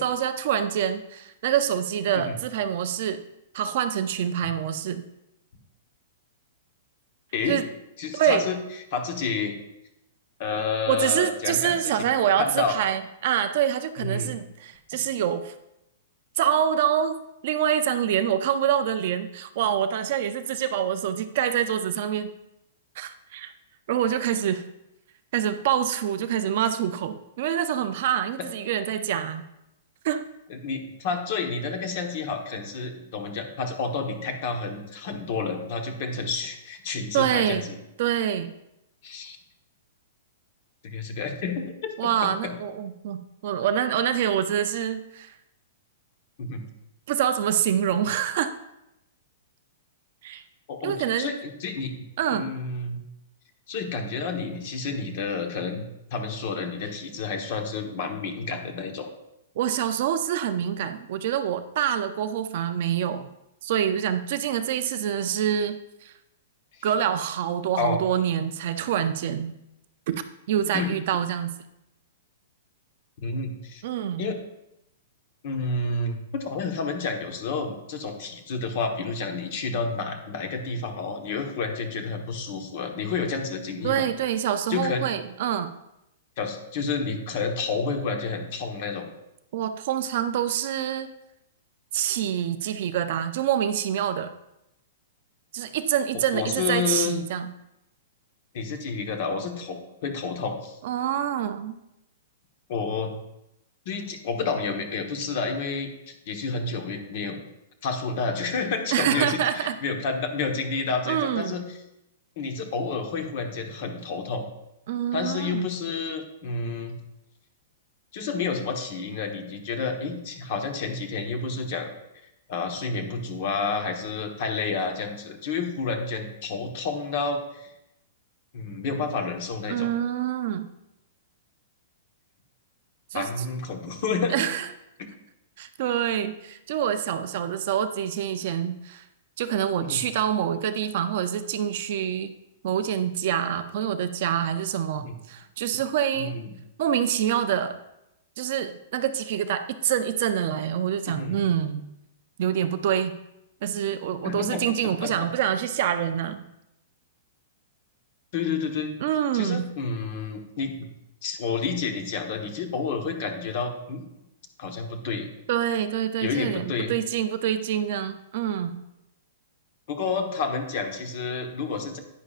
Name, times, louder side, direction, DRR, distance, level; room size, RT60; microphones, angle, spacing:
voice 1, 0.0-3.2 3.5-5.0 7.5-7.6 8.1-8.4 10.9-15.5 16.4-17.2 17.4-22.3 23.0-23.5 23.9-24.6 25.3-29.4 30.0-30.2 37.1-37.6 38.0-38.5 42.0-45.4 47.1-48.5 50.2-50.4 50.8-51.3 52.2-52.5 59.6-63.3 63.6-66.1 66.8-69.5 70.1-70.2 70.5-71.5 73.8-74.3 83.8-85.7 89.5-91.1 91.9-94.3 95.5-97.5 100.8-101.8 108.9-109.8 111.1-111.6 114.9-115.7 129.7-130.7 133.1-133.3 134.3-134.7 135.6-139.0 139.4-142.3 142.6-146.4 146.8-147.8 148.4-151.8 152.4-153.2 153.6-156.4 159.0-159.7 165.5-168.8, right 9 dB, 40° right, 9 dB, 0.4 m, -26 dB
voice 2, 8.0-8.6 8.9-9.5 10.4-12.0 12.4-12.8 14.0-14.3 30.5-37.7 39.0-39.4 40.8-42.6 46.4-46.6 50.7-51.9 52.3-53.0 53.7-59.1 67.8-68.0 70.7-70.9 73.2-73.8 74.2-74.4 75.4-84.0 84.7-85.1 86.4-89.1 96.3-97.2 98.5-100.8 102.7-103.1 103.8-107.4 107.8-111.6 112.4-114.4 115.1-117.0 118.1-121.9 122.5-127.7 128.5-129.9 133.1-134.4 139.8-140.0 145.0-145.2 146.1-146.5 151.1-151.3 154.2-154.7 155.0-155.1 158.3-158.9 159.3-160.9 161.2-164.0 164.6-165.3 166.2-166.9 169.9-172.0, left 4 dB, 35° left, 5 dB, 1.2 m, -30 dB
10.5 x 10.0 x 2.5 m, 0.86 s
hypercardioid pair, 180°, 0 cm